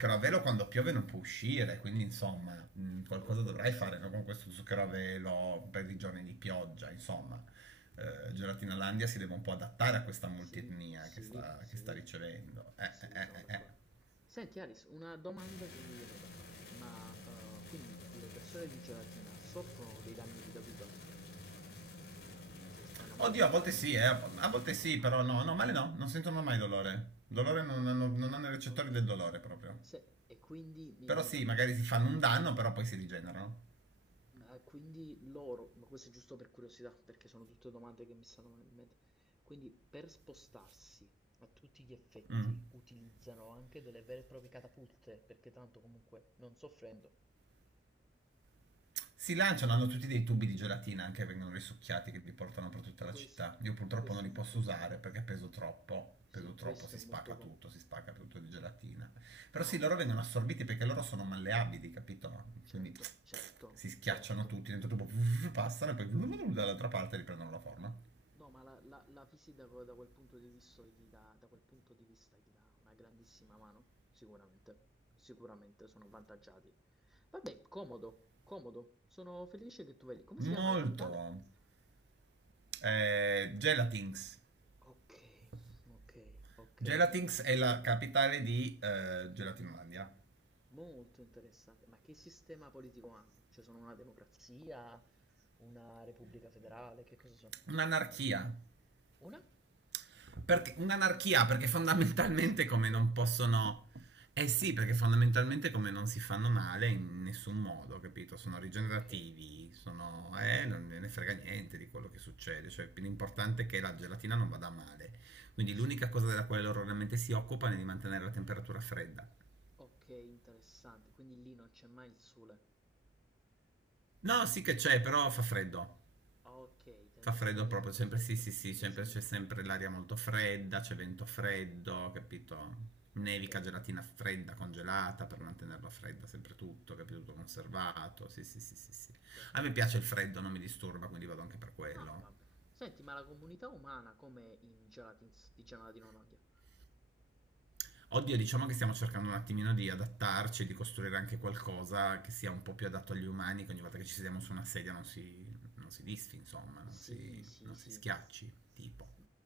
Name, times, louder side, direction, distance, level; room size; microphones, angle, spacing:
voice 1, 0.0-13.7 22.9-29.8 31.1-33.6 42.3-42.5 49.0-56.8 57.1-57.5 57.9-63.5 63.8-68.0 80.4-81.4 82.7-84.4 86.8-90.1 97.7-98.6 99.9-119.3 124.2-125.9 127.2-132.9 133.2-138.7 139.2-142.2 147.8-157.3 157.6-157.8 158.0-159.1, right 4 dB, 80° right, 0.8 m, -36 dB
voice 2, 3.0-3.9 10.4-12.0 12.9-13.7 14.3-21.0 22.7-23.8 27.6-27.9 28.7-29.2 29.8-31.6 34.3-41.1 41.4-47.1 53.0-53.4 54.0-55.0 56.3-57.5 59.5-59.8 62.7-64.5 68.3-73.8 74.1-74.8 75.2-76.7 77.1-81.2 84.8-87.0 90.7-95.0 95.6-97.7 99.2-99.5 101.8-102.1 102.4-102.5 102.9-103.0 107.5-107.6 108.8-109.3 115.7-116.0 119.8-122.6 126.4-129.3 133.2-133.7 135.4-135.5 139.3-139.7 141.9-146.4 156.9-158.1 159.2-159.3, equal, ahead, 0.9 m, -54 dB
sound 1, 15.4-24.9, left 1 dB, 65° left, 3.5 m, -51 dB
21.0 x 8.8 x 3.1 m
head